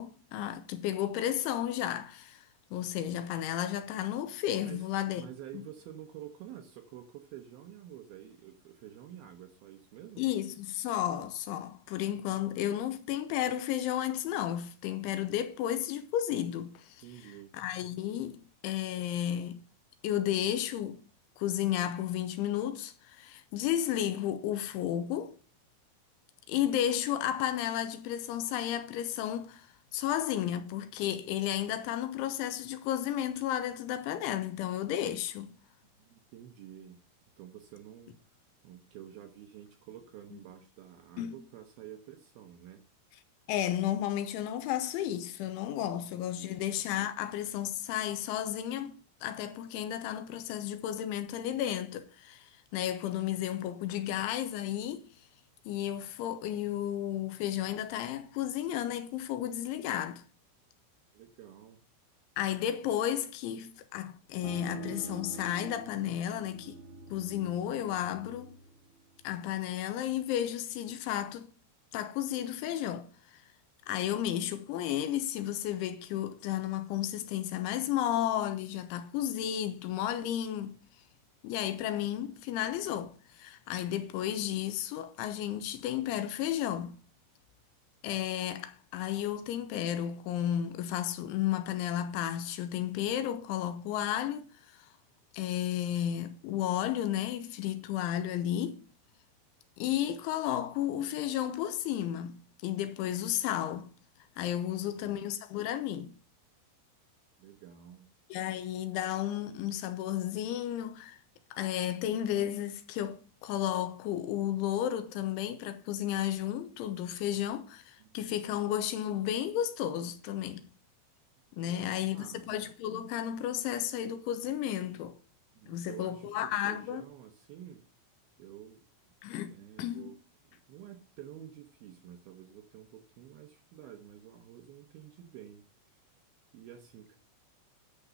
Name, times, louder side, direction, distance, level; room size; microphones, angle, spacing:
voice 1, 0.0-2.4 2.7-5.2 5.5-5.6 10.2-17.0 17.5-19.6 20.0-21.0 21.4-25.4 26.5-29.7 29.9-35.5 40.3-40.4 41.2-41.3 43.5-55.0 55.7-60.2 62.4-66.8 67.1-68.6 69.2-71.5 71.9-73.4 73.9-80.7 81.4-87.0 88.0-94.5 94.7-94.9 95.3-98.8 99.8-103.9 104.4-106.1 108.3-111.2 111.5-120.7 121.6-125.2 125.7-127.0 129.2-130.1, left 11 dB, 80° left, 3.1 m, -33 dB
voice 2, 5.2-10.2 17.0-17.5 36.0-37.0 37.4-38.4 38.6-42.8 46.1-46.6 61.1-61.8 104.8-105.2 107.4-108.1 118.0-118.4 121.6-122.5 125.5-127.8 128.4-128.8 129.5-130.2 130.5-135.6 136.5-137.2, right 11 dB, 80° right, 2.2 m, -49 dB
sound 1, 64.4-69.8, right 3 dB, 65° right, 2.9 m, -47 dB
10.5 x 6.2 x 6.8 m
omnidirectional pair, 5.8 m